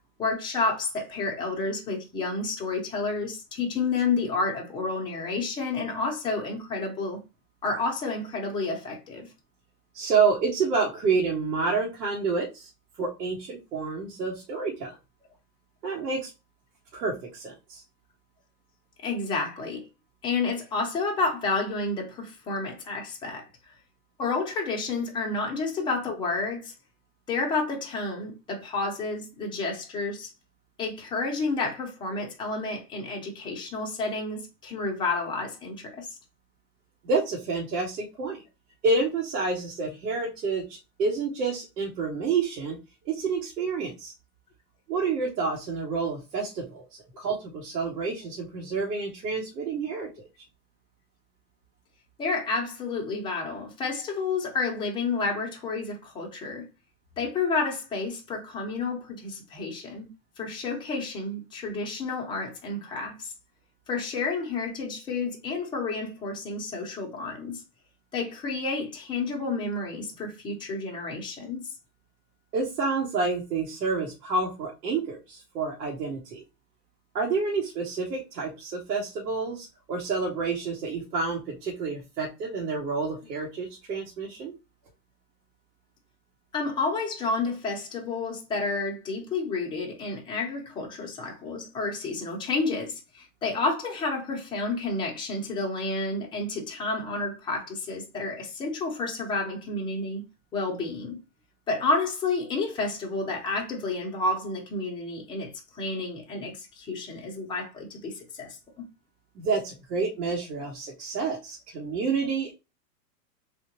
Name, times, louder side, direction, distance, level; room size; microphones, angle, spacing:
voice 1, 0.2-7.2 7.6-9.3 19.0-19.9 20.2-23.5 24.2-26.7 27.3-30.3 30.8-36.1 52.2-56.7 57.2-63.3 63.9-67.6 68.1-71.7 86.5-100.2 100.5-101.2 101.7-108.6, left 3 dB, 10° left, 0.7 m, -30 dB
voice 2, 9.9-12.7 13.0-15.0 15.8-16.3 16.9-17.8 37.0-38.4 38.8-42.8 43.0-44.1 44.9-46.8 47.2-50.1 72.5-76.4 77.1-84.5 109.3-112.5, right 4 dB, 80° right, 1.3 m, -29 dB
3.4 x 2.4 x 2.9 m
hypercardioid pair, 135°, 50 cm